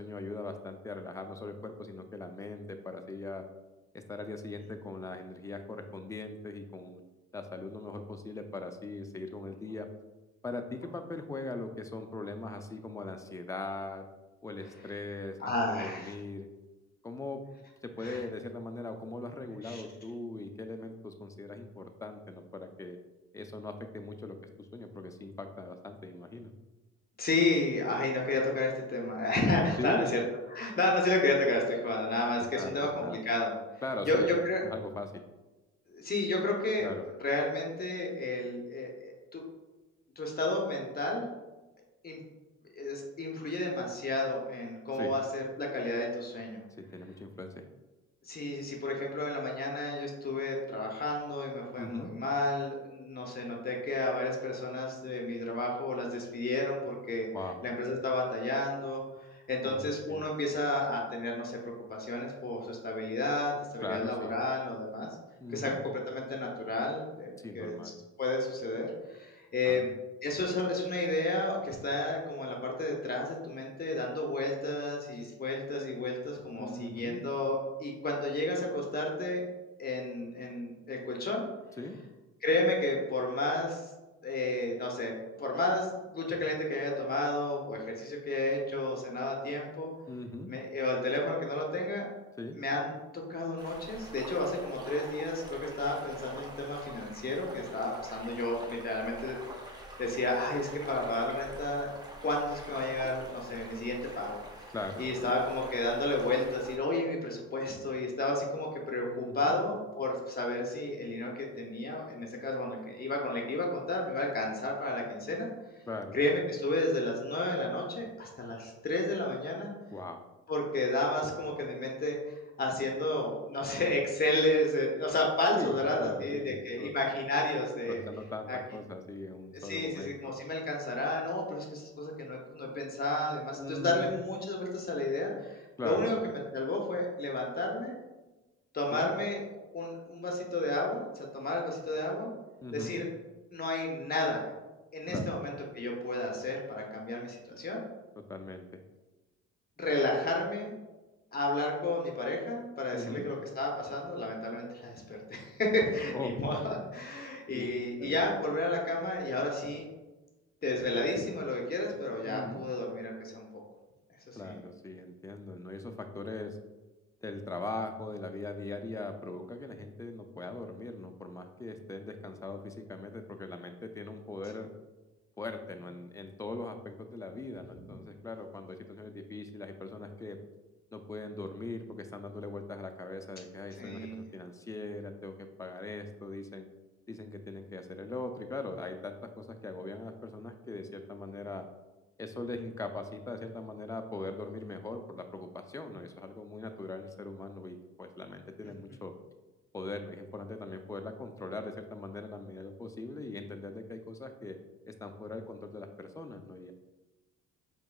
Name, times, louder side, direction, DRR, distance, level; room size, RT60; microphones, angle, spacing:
voice 1, 0.0-3.4 3.9-7.0 7.3-9.9 10.4-14.1 14.4-16.5 17.0-17.4 17.8-23.0 23.3-26.5 29.8-30.1 32.4-33.2 33.8-35.2 36.8-37.0 44.9-45.1 46.9-47.6 51.8-52.1 57.3-57.7 59.6-60.3 63.8-64.3 65.4-65.8 67.4-67.9 69.6-69.8 76.6-77.2 81.8-82.0 90.1-90.5 92.4-92.6 104.7-105.3 109.0-109.5 115.9-116.2 119.9-120.2 125.5-126.9 127.8-130.3 133.6-134.1 135.8-136.1 138.9-139.1 142.6-143.0 145.1-145.3 148.2-148.8 152.9-153.3 156.1-156.4 157.5-157.7 158.0-158.2 162.2-162.7 164.4-166.6 167.2-174.7 175.4-180.4 180.9-186.7 187.1-191.6 192.2-199.1 199.7-204.6 204.9-206.7, left 2 dB, 10° left, 7 dB, 0.3 m, -41 dB
voice 2, 15.4-16.1 18.0-18.2 19.6-19.8 27.2-30.2 30.5-33.5 34.0-34.6 35.9-36.9 37.2-39.4 40.2-41.3 42.0-42.2 42.7-46.6 48.2-57.3 57.6-65.1 65.5-65.8 66.1-67.8 68.2-69.9 70.2-79.4 79.8-81.4 82.4-83.9 84.2-85.1 85.4-89.9 90.5-92.1 92.5-101.9 102.2-115.5 116.1-119.7 120.5-128.0 128.5-128.6 129.5-136.2 136.5-137.9 138.7-142.3 142.7-143.1 143.5-144.5 144.9-147.8 149.8-150.7 151.3-159.9 160.6-163.5 164.3-164.6 183.8-184.2 198.9-199.0, left 2 dB, 30° left, 0 dB, 0.7 m, -32 dB
sound 1, 93.6-106.8, right 1 dB, 15° right, 0.7 m, -46 dB
4.5 x 2.9 x 2.3 m, 1.1 s
cardioid pair, 90°, 30 cm